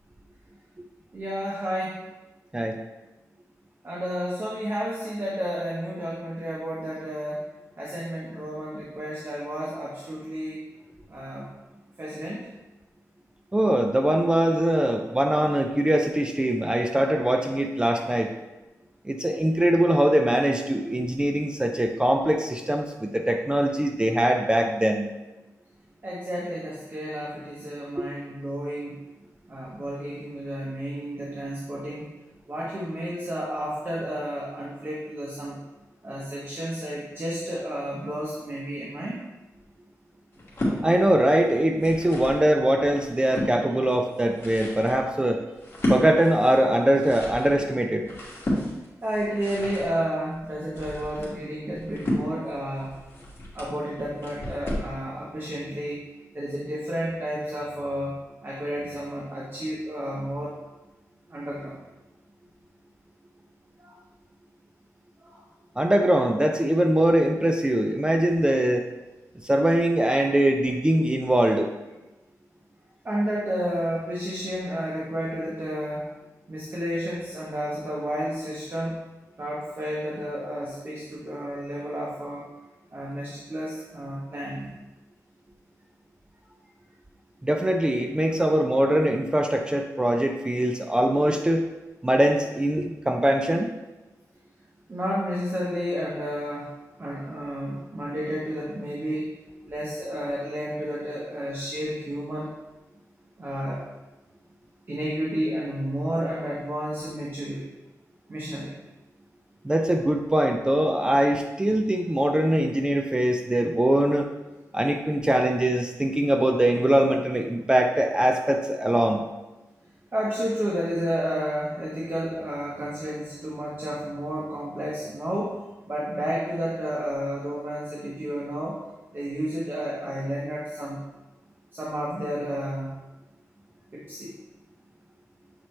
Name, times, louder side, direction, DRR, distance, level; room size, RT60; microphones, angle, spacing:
voice 1, 1.1-2.1 3.8-7.5 7.8-10.6 11.1-11.5 12.0-12.5 16.6-16.8 17.2-17.4 17.8-18.0 26.0-29.0 29.5-32.1 32.5-35.6 36.0-39.2 49.0-52.9 53.5-56.1 56.3-60.6 61.3-61.8 63.8-64.0 65.2-65.5 73.0-76.1 76.5-79.0 79.4-82.5 82.9-84.8 94.9-96.7 97.0-99.4 99.7-102.5 103.4-103.8 104.9-107.7 108.3-108.8 120.1-125.6 125.9-128.8 129.1-131.0 131.7-132.9 133.9-134.3, equal, 35° right, -5 dB, 1.1 m, -31 dB
voice 2, 13.5-18.3 19.0-25.1 40.8-45.4 45.9-48.1 65.8-68.9 69.4-71.7 87.4-91.6 92.0-93.7 109.6-114.3 114.7-119.2, right 1 dB, 15° right, 3 dB, 0.4 m, -22 dB
sound 1, 40.3-40.8 41.6-42.4 42.9-43.5 44.1-55.0, left 1 dB, 40° left, 1.8 m, -32 dB
7.5 x 4.2 x 3.2 m, 1.1 s
wide cardioid pair, 105°, 6 cm